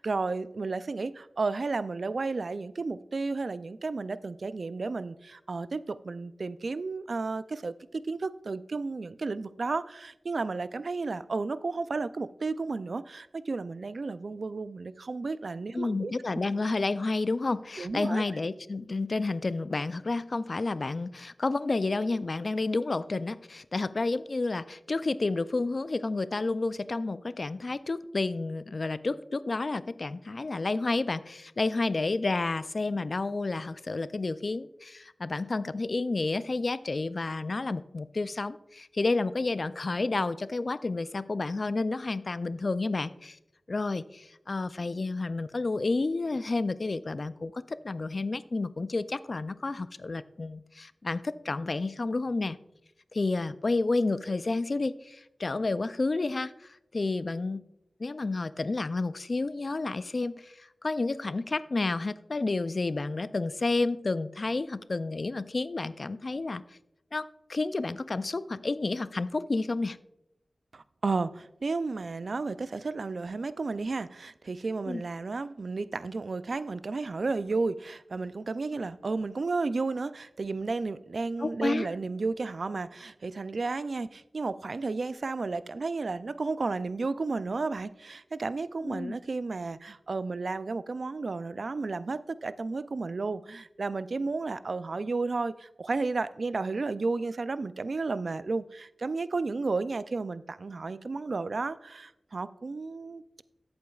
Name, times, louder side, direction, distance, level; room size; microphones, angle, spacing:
voice 1, 0.0-16.1 17.8-18.2 70.7-103.4, right 3 dB, 70° right, 0.3 m, -32 dB
voice 2, 15.7-43.4 43.7-52.6 53.1-56.5 56.9-57.6 58.0-66.6 67.1-70.0 74.9-75.0 81.4-81.9 88.8-89.1, left 3 dB, 55° left, 0.3 m, -30 dB
13.5 x 7.7 x 2.3 m
wide cardioid pair, 60°, 0 cm